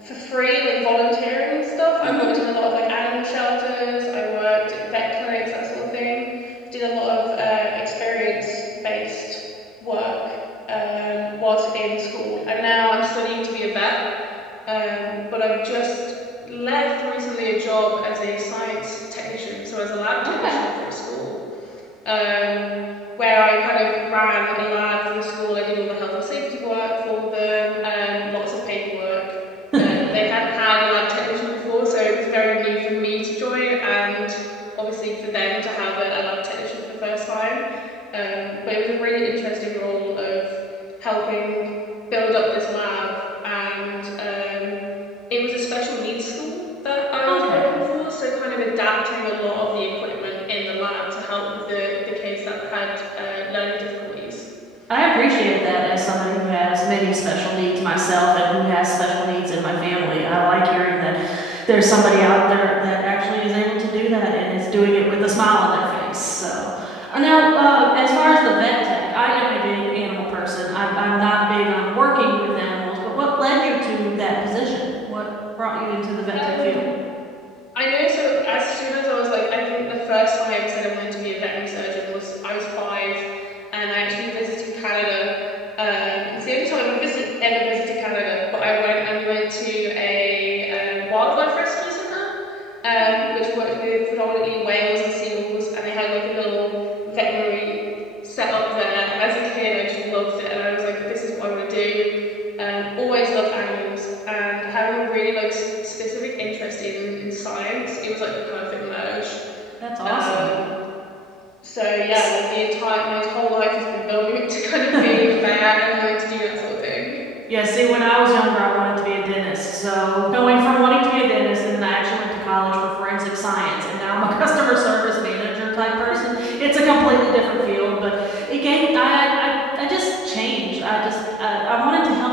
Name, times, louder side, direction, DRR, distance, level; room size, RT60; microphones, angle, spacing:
voice 1, 0.0-9.4 9.8-10.4 10.7-14.0 14.3-14.4 14.7-16.0 16.4-21.4 22.1-22.8 23.2-29.2 29.8-40.4 41.0-41.7 42.1-43.1 43.4-44.8 45.3-54.4 67.1-67.3 76.3-76.9 77.7-96.7 97.1-97.8 98.2-102.1 102.6-109.4 110.0-110.7 111.6-117.2 126.1-126.2, left 1 dB, 40° left, -3 dB, 2.2 m, -22 dB
voice 2, 20.2-20.6 29.7-30.1 47.3-47.7 54.9-74.8 75.1-75.3 75.6-76.8 93.2-93.3 109.8-110.5 112.1-112.2 114.9-115.0 117.5-132.3, right 2 dB, 25° right, -6 dB, 2.4 m, -19 dB
17.0 x 6.2 x 2.7 m, 2.4 s
figure-of-eight pair, 65°, 3 cm